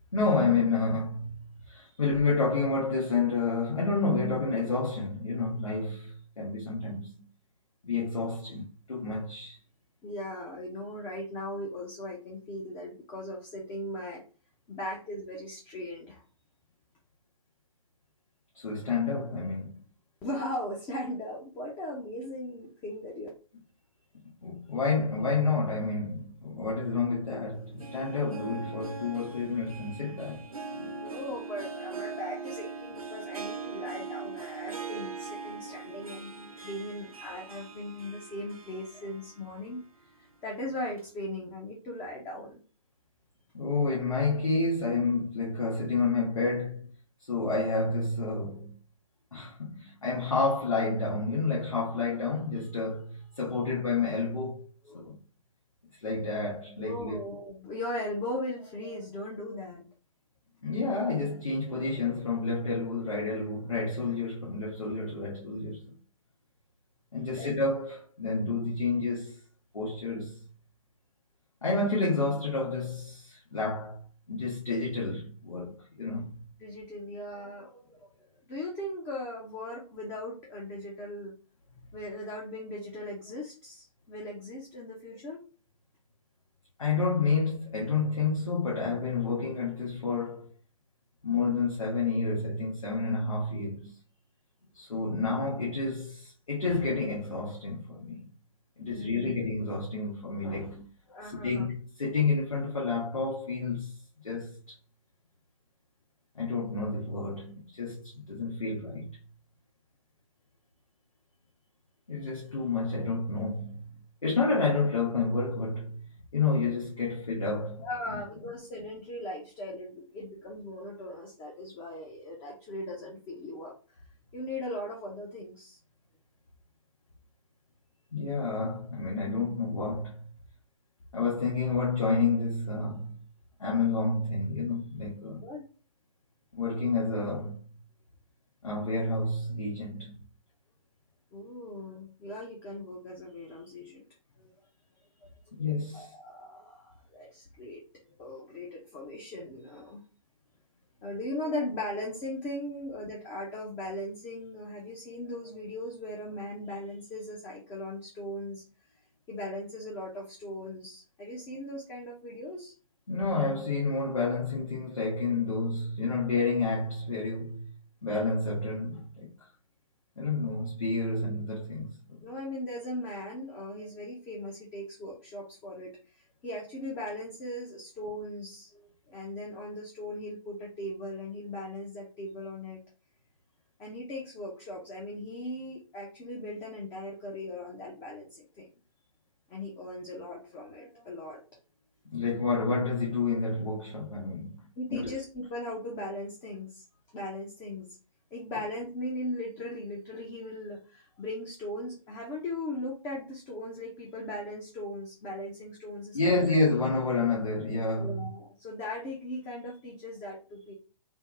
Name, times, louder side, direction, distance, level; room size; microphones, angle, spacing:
voice 1, 0.1-1.4 1.7-7.3 7.8-9.6 18.5-19.8 24.4-30.5 30.8-30.9 43.5-46.9 47.3-48.7 49.3-55.2 56.0-57.2 60.6-65.9 67.1-69.4 69.7-70.4 71.6-74.0 74.3-76.4 86.8-90.5 91.2-94.0 94.7-98.3 98.8-104.0 104.2-104.6 106.3-109.1 112.1-116.0 116.3-118.2 128.1-130.3 131.1-133.2 133.6-135.5 136.5-137.6 138.6-140.1 145.6-146.1 163.1-167.7 168.0-169.3 170.2-172.2 192.0-195.1 206.1-208.2, left 3 dB, 70° left, 1.1 m, -30 dB
voice 2, 10.0-14.2 14.7-16.2 20.2-23.3 31.0-42.6 56.8-59.9 67.2-67.5 76.6-78.1 78.5-81.3 81.9-85.4 98.8-99.4 101.1-101.7 117.8-124.0 124.3-125.8 135.4-135.6 141.3-144.0 144.4-144.5 145.5-145.6 145.9-146.9 147.1-147.8 148.2-150.0 151.0-158.6 159.3-162.7 172.2-176.1 176.4-182.8 183.8-188.7 189.5-191.4 194.8-196.8 197.1-197.9 198.3-206.5 208.0-210.7, left 1 dB, 15° left, 0.6 m, -38 dB
Harp, 27.5-39.7 40.0-40.1 41.0-41.1, right 4 dB, 85° right, 0.7 m, -41 dB
3.4 x 2.0 x 3.5 m
figure-of-eight pair, 125°, 18 cm